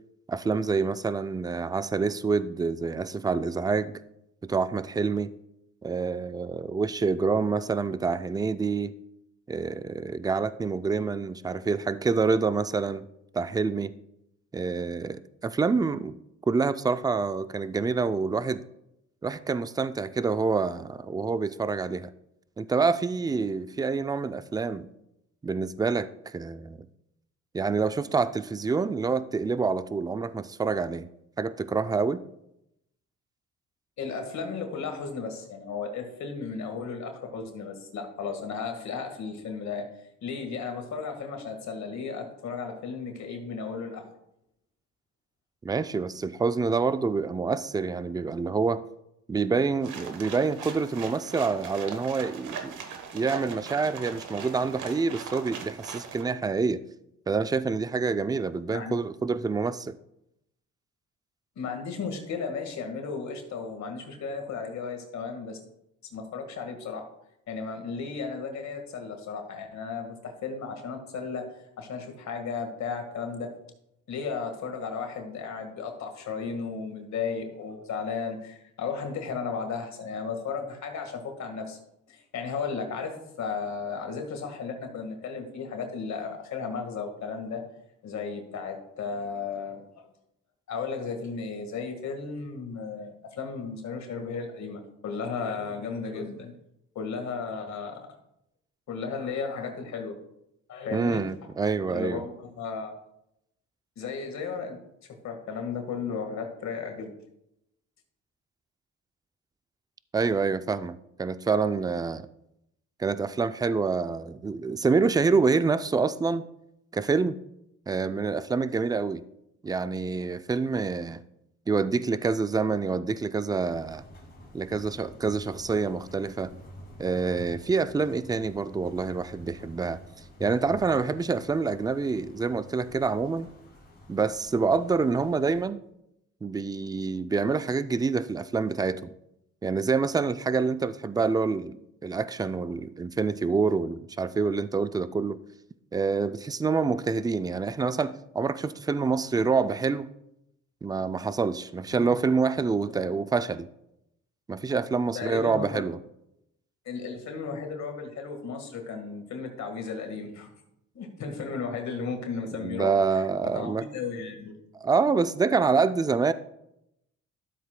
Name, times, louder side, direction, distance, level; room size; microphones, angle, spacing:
voice 1, 0.3-4.0 4.4-5.3 5.8-8.9 9.5-13.1 13.3-13.9 14.5-16.2 16.5-18.6 19.2-22.1 22.6-24.9 25.4-26.1 26.3-26.8 27.5-31.1 31.4-32.2 45.6-48.8 49.3-52.8 53.1-56.8 57.3-60.0 100.9-102.2 110.1-112.3 113.0-116.5 116.9-117.4 117.9-119.2 119.6-121.2 121.7-124.0 124.5-126.5 127.0-130.0 130.4-133.5 134.1-135.8 136.4-139.1 139.6-141.8 142.0-145.4 145.9-150.1 150.8-153.7 154.5-156.0 162.6-163.8 164.8-166.3, right 4 dB, 15° right, 0.3 m, -27 dB
voice 2, 34.0-39.9 40.2-44.0 58.7-59.0 61.5-65.6 66.1-67.0 67.5-71.5 71.8-73.5 74.1-81.8 82.1-87.6 88.0-90.1 90.7-96.5 96.9-98.1 98.9-100.1 100.7-101.2 101.9-102.9 104.0-104.8 105.2-107.1 152.9-153.0 155.1-155.8 156.8-160.5 160.9-163.2 163.5-164.5, left 5 dB, 65° left, 1.7 m, -34 dB
sound 1, 49.8-56.2, right 6 dB, 75° right, 1.1 m, -40 dB
sound 2, 123.6-135.6, left 1 dB, 30° left, 2.3 m, -49 dB
12.5 x 7.7 x 2.2 m
cardioid pair, 90°, 30 cm